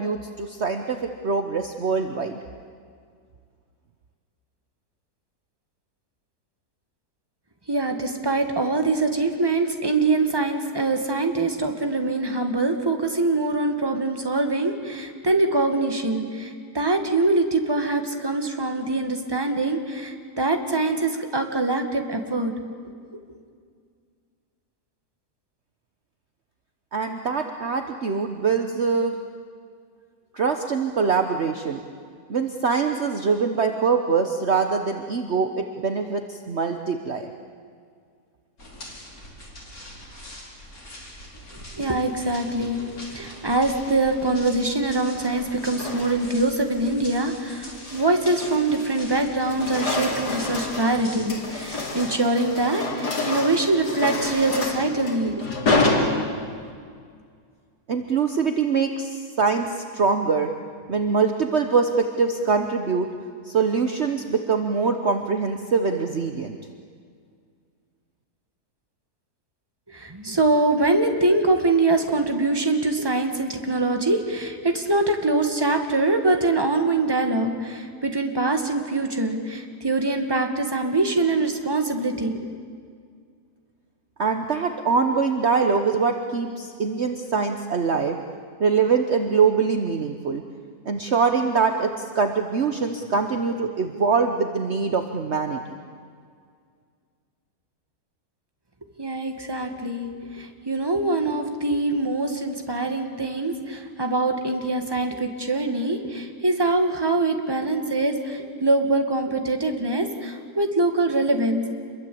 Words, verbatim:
contributes to scientific progress worldwide. Yeah, despite all these achievements, Indian science uh, scientists often remain humble, focusing more on problem solving than recognition. That humility perhaps comes from the understanding that science is a collective effort. And that attitude builds uh, trust and collaboration. When science is driven by purpose rather than ego, it benefits multiply. Yeah, exactly. As the conversation around science becomes more inclusive in India, voices from different backgrounds are shaping research priorities, ensuring that innovation reflects real societal need. Inclusivity makes science stronger. When multiple perspectives contribute, solutions become more comprehensive and resilient. So, when we think of India's contribution to science and technology, it's not a closed chapter but an ongoing dialogue between past and future, theory and practice, ambition and responsibility. And that ongoing dialogue is what keeps Indian science alive, relevant, and globally meaningful, ensuring that its contributions continue to evolve with the need of humanity. Yeah, exactly. You know, one of the most inspiring things about India's scientific journey is how, how it balances global competitiveness with local relevance.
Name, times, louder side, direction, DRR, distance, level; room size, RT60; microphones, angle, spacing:
voice 1, 0.0-2.4 26.9-29.2 30.3-31.8 32.3-37.3 57.9-60.5 60.9-63.1 63.5-66.6 84.2-88.2 88.6-90.4 90.8-95.6, right 5 dB, 45° right, 5 dB, 1.3 m, -23 dB
voice 2, 7.7-22.5 41.8-55.4 69.9-82.5 99.0-111.7, right 2 dB, 15° right, 5 dB, 1.9 m, -23 dB
sound 1, 38.6-52.4, left 1 dB, 60° left, 5.2 m, -43 dB
sound 2, 43.3-43.8 44.9-46.5 46.9-47.2 47.7-49.1 49.4-56.7, left 2 dB, 85° left, 3.8 m, -28 dB
27.0 x 22.5 x 8.7 m, 2.1 s
omnidirectional pair, 1.7 m